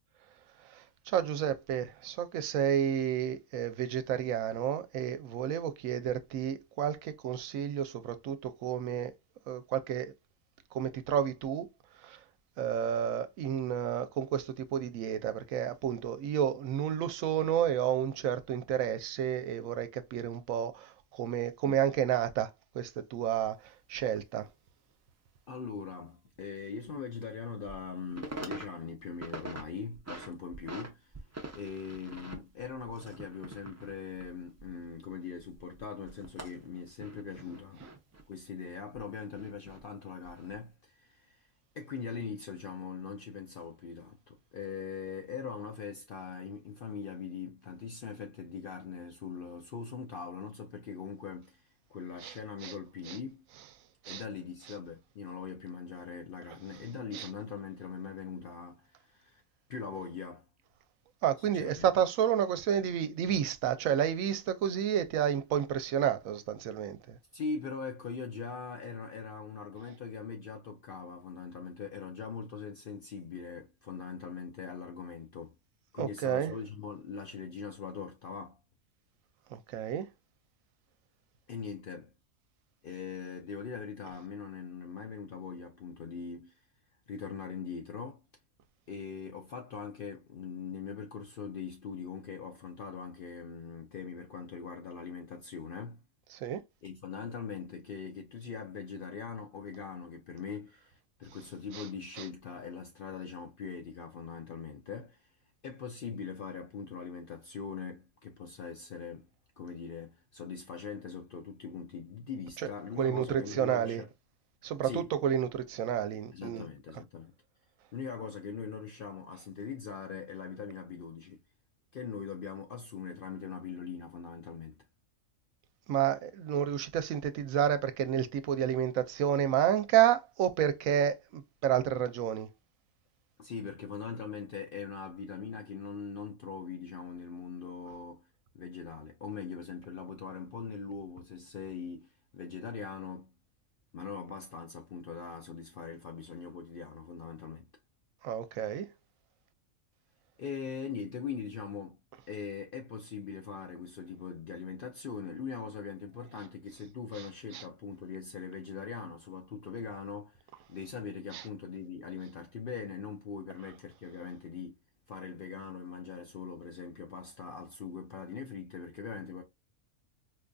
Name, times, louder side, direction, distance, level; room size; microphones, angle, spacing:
voice 1, 1.1-9.1 9.5-10.1 10.7-11.7 12.0-12.2 12.6-20.9 21.2-22.5 22.7-23.6 23.9-24.5 52.2-52.3 52.6-52.7 53.1-53.2 54.1-54.2 57.1-57.3 61.2-67.2 76.0-76.5 79.5-80.0 96.4-96.6 101.7-101.8 102.2-102.3 113.0-114.0 114.6-116.7 125.9-132.5 148.2-148.9 161.3-161.4, right 9 dB, 80° right, 1.0 m, -30 dB
sound 1, 23.4-23.5 23.9-24.0 26.3-26.4 26.8-26.9 27.5-27.8 28.1-28.7 29.0-29.6 29.9-30.9 31.1-35.1 35.4-38.2 38.9-39.8 40.2-40.6, right 2 dB, 20° right, 0.4 m, -45 dB
voice 2, 25.5-31.1 31.5-37.8 38.3-41.4 41.8-51.6 51.9-53.4 54.0-59.4 59.7-60.5 61.4-61.9 67.3-75.5 75.9-78.6 81.5-82.1 82.8-86.6 87.1-88.2 88.9-96.0 96.8-105.3 105.6-109.3 109.6-114.1 114.8-115.1 116.3-117.3 117.9-121.4 121.9-124.8 133.4-138.3 138.5-143.3 143.9-147.7 150.4-152.0 152.3-160.4 160.7-164.7 165.1-169.4, left 6 dB, 65° left, 0.5 m, -41 dB
4.4 x 2.5 x 2.2 m
omnidirectional pair, 1.4 m